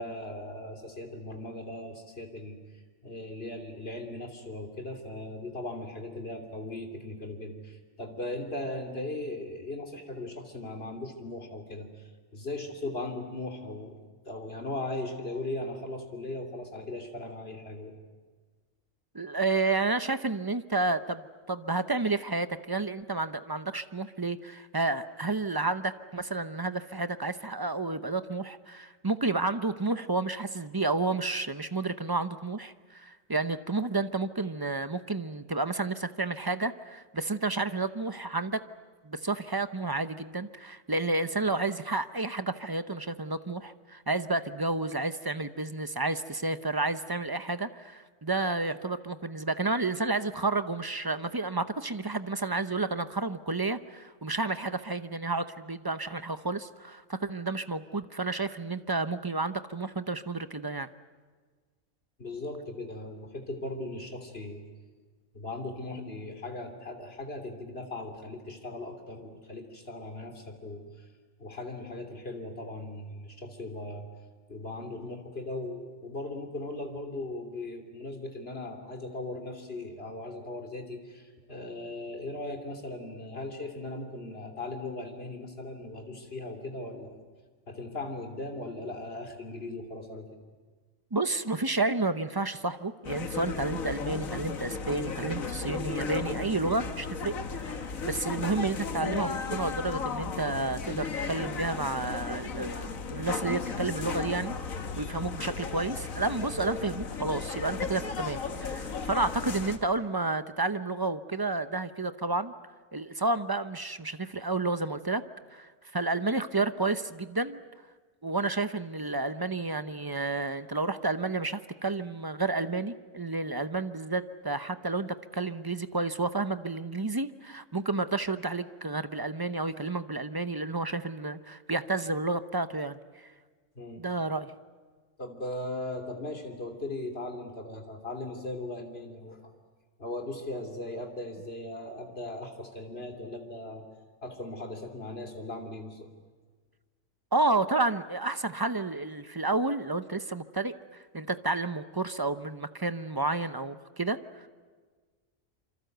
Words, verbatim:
اساسيات البرمجه بقى واساسيات ال- اللي هي العلم نفسه او كده، فدي طبعا من الحاجات اللي هي هتقويه تكنيكال وكده. طب انت انت ايه ايه نصيحتك لشخص ما, ما عندوش طموح او كده؟ ازاي الشخص يبقى عنده طموح، او او يعني هو عايش كده يقول ايه، انا اخلص كليه وخلاص على كده مش فارقه معايا اي حاجه بقى. آه، يعني انا شايف ان انت، طب طب هتعمل ايه في حياتك؟ هل انت ما عندك ما عندكش طموح ليه؟ آه، هل عندك مثلا هدف في حياتك عايز تحققه ويبقى ده طموح؟ ممكن يبقى عنده طموح هو مش حاسس بيه، او هو مش مش مدرك ان هو عنده طموح. يعني الطموح ده انت ممكن آه، ممكن تبقى مثلا نفسك تعمل حاجة، بس انت مش عارف ان ده طموح عندك، بس هو في الحقيقة طموح عادي جدا. لان الانسان لو عايز يحقق اي حاجة في حياته، انا شايف ان ده طموح. عايز بقى تتجوز، عايز تعمل بيزنس، عايز تسافر، عايز تعمل اي حاجة، ده يعتبر طموح بالنسبه لك. انما الانسان اللي عايز يتخرج ومش ما في ما اعتقدش ان في حد مثلا عايز يقول لك انا هتخرج من الكليه ومش هعمل حاجه في حياتي تاني، هقعد في البيت بقى مش هعمل حاجه خالص. اعتقد ان ده مش موجود. فانا شايف ان انت ممكن يبقى عندك طموح وانت مش مدرك لده يعني. بالظبط كده. وحته برضه ان الشخص ي- يبقى عنده طموح، دي حاجه هت- حاجه هتديك دفعه وتخليك تشتغل اكتر وتخليك تشتغل على نفسك و... وحاجه من الحاجات الحلوه طبعا ان الشخص يبقى يبقى عنده طموح وكده. و- وبرضه ممكن اقول لك برضه ب- بمناسبه ان انا عايز اطور نفسي او عايز اطور ذاتي، آه، ايه رايك مثلا؟ هل شايف ان انا ممكن اتعلم لغه الماني مثلا وادوس فيها وكده، ولا هتنفعني قدام، ولا لا اخر انجليزي وخلاص على كده؟ بص، مفيش علم ما بينفعش صاحبه. يعني انت سواء اتعلمت الماني، اتعلمت اسباني، اتعلمت صيني، ياباني، اي لغه مش تفرق. بس المهم ان انت تتعلمها وتتقنها لدرجه ان انت تقدر تتكلم بيها مع الناس اللي هي بتتكلم اللغه دي يعني، ويفهموك بشكل كويس. ادام بص ادام فهموك خلاص يبقى انت كده في التمام. فانا اعتقد ان انت اول ما تتعلم لغه وكده ده هيفيدك طبعا. ال- سواء بقى مش مش هتفرق قوي اللغه زي ما قلت لك. فالالماني اختيار كويس جدا. وانا شايف ان الالماني يعني آه، انت لو رحت المانيا مش هتعرف تتكلم غير الماني. ال- الالمان بالذات آه، حتى لو انت بتتكلم انجليزي كويس وهو فاهمك بالانجليزي، ممكن ما يرضاش يرد عليك غير بالالماني او يكلمك بالالماني، لان هو شايف ان بيعتز باللغه بتاعته يعني. مم. ده رايي. طب آه، طب ماشي، انت قلت لي اتعلم. طب اتعلم ازاي لغة الماني، او او ادوس فيها ازاي؟ ابدا ازاي؟ ابدا احفظ كلمات، ولا ابدا ادخل محادثات مع ناس، ولا اعمل ايه بالظبط؟ اه طبعا احسن حل ال- ال- في الاول لو انت لسه مبتدئ ان انت تتعلم من كورس او من مكان معين او كده.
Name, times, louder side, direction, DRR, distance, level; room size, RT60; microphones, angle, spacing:
voice 1, 0.0-2.6 3.0-14.0 14.3-17.9 62.2-64.6 65.3-71.1 71.4-74.1 74.5-87.2 87.7-90.4 133.8-134.0 135.2-139.5 140.0-143.9 144.2-146.1, left 2 dB, 45° left, 4 dB, 3.4 m, -38 dB
voice 2, 19.1-38.6 39.0-60.9 91.1-112.5 112.9-115.2 115.5-117.6 118.2-133.0 134.0-134.5 147.3-150.7 151.1-154.5, right 3 dB, 25° right, 11 dB, 0.6 m, -31 dB
sound 1, 93.0-109.8, left 5 dB, 75° left, 1.9 m, -35 dB
27.0 x 25.5 x 8.0 m, 1.4 s
omnidirectional pair, 1.4 m